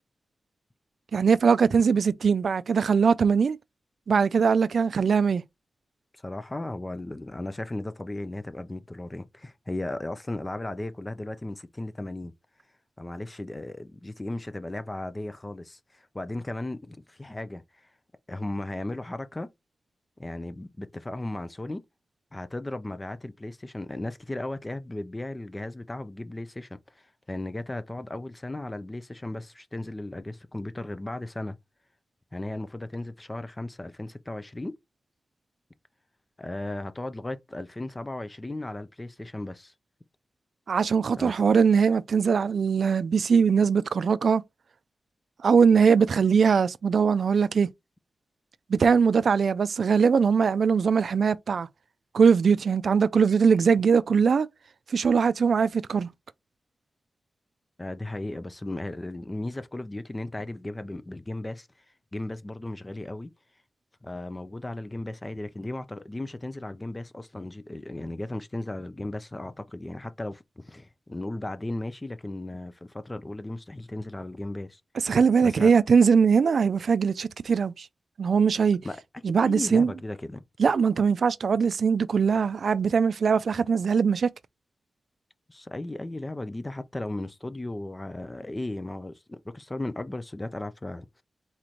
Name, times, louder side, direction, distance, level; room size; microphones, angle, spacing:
voice 1, 1.1-3.6 4.1-5.4 40.7-44.4 45.4-47.7 48.7-51.7 52.1-54.5 54.9-56.1 75.0-77.9 78.2-78.8 79.2-79.9 80.6-84.3, right 6 dB, 70° right, 0.3 m, -21 dB
voice 2, 6.2-12.3 13.0-17.9 18.3-19.5 20.2-21.8 22.3-31.6 32.3-34.7 36.4-39.7 41.2-41.3 57.8-63.3 64.0-74.8 75.4-75.7 78.8-79.0 79.4-80.4 85.5-91.2, left 2 dB, 20° left, 0.4 m, -36 dB
4.2 x 3.0 x 3.7 m
wide cardioid pair, 130°, 0 cm